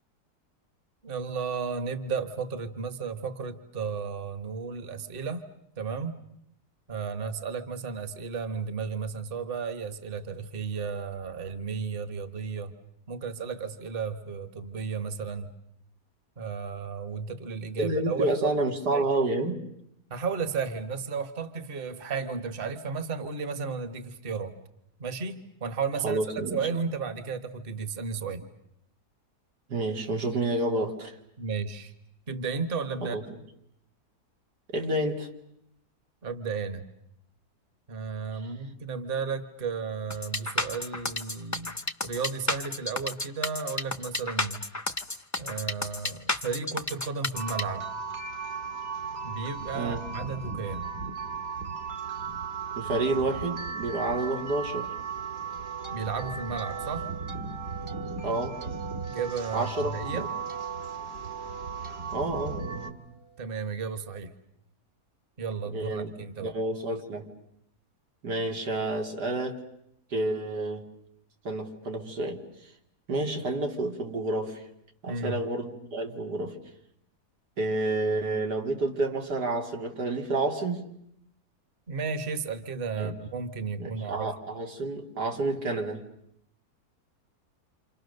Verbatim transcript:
يلا نبدأ فترة مثلا فقرة آه، نقول أسئلة. تمام. آه، أنا أسألك مثلا أسئلة من دماغي، مثلا سواء بقى أي أسئلة تاريخية، علمية، رياضية. ممكن أسألك أسئلة في طبية مثلا. آه، وأنت تقول الإجابة كده دي لو تبقى سهلة مش صعبة أوي يعني. هحاول أسهل، بس لو احترت في في حاجة وأنت مش عارفها مثلا قول لي مثلا وأنا أديك اختيارات. ماشي، وأنا هحاول مثلا خلاص أسألك سؤال ماشي. وأنت بعد كده تاخد تدي تسألني سؤال. ماشي ونشوف مين يجاوب أكتر. ماشي، تبدأ أنت ولا أبدأ خلاص أنا؟ ابدأ أنت. أبدأ أنا. آه، ممكن أبدأ لك آه، بسؤال رياضي سهل في الأول كده. هقول لك مثلا آه، فريق كرة القدم في الملعب بيبقى مم. عدده كام؟ الفريق الواحد بيبقى عدده حداشر. بيلعبوا في الملعب صح؟ اه. إجابة عشرة. نهائية؟ اه اه. تمام، إجابة صحيحة. يلا الدور عليك جامد، أنت ده بقى. هو سؤال سهل. ماشي هسألك. آه، استنى أفكر في سؤال. ماشي خلينا في في الجغرافيا. هسألك مم. برضه سؤال في الجغرافيا. إيه لو جيت قلت لك مثلا عاصمة، أنت ليك في العواصم؟ ماشي، اسأل كده ماشي. ممكن يكون ماشي أعرف. ع- عاصم عاصمة كندا.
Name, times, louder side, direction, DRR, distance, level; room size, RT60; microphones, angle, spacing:
voice 1, 1.0-5.4 5.8-6.2 6.9-12.7 13.1-15.5 16.4-18.5 18.9-19.0 20.1-24.5 25.0-28.5 31.4-31.9 32.3-33.2 36.2-36.8 37.9-41.7 42.0-44.6 45.4-47.9 49.2-50.9 55.9-57.1 59.1-60.3 63.4-64.3 65.4-66.6 75.1-75.4 81.9-84.3, right 5 dB, 35° right, 10 dB, 1.4 m, -33 dB
voice 2, 17.8-19.6 26.0-26.6 29.7-31.2 33.0-33.2 34.7-35.3 38.3-38.5 49.7-50.0 52.8-54.9 58.2-58.6 59.5-60.3 62.1-63.0 65.7-66.1 66.4-67.3 68.2-69.6 70.1-70.8 71.4-72.4 73.1-74.6 75.0-76.6 77.6-80.9 82.9-83.1 83.8-86.0, right 2 dB, 90° right, 3 dB, 3.0 m, -29 dB
sound 1, 40.1-47.6, left 2 dB, 15° left, 0.7 m, -31 dB
sound 2, 47.3-62.9, right 5 dB, 60° right, 2.2 m, -36 dB
sound 3, 55.3-63.7, right 5 dB, 20° right, 1.0 m, -44 dB
28.5 x 27.5 x 6.6 m, 0.75 s
omnidirectional pair, 1.7 m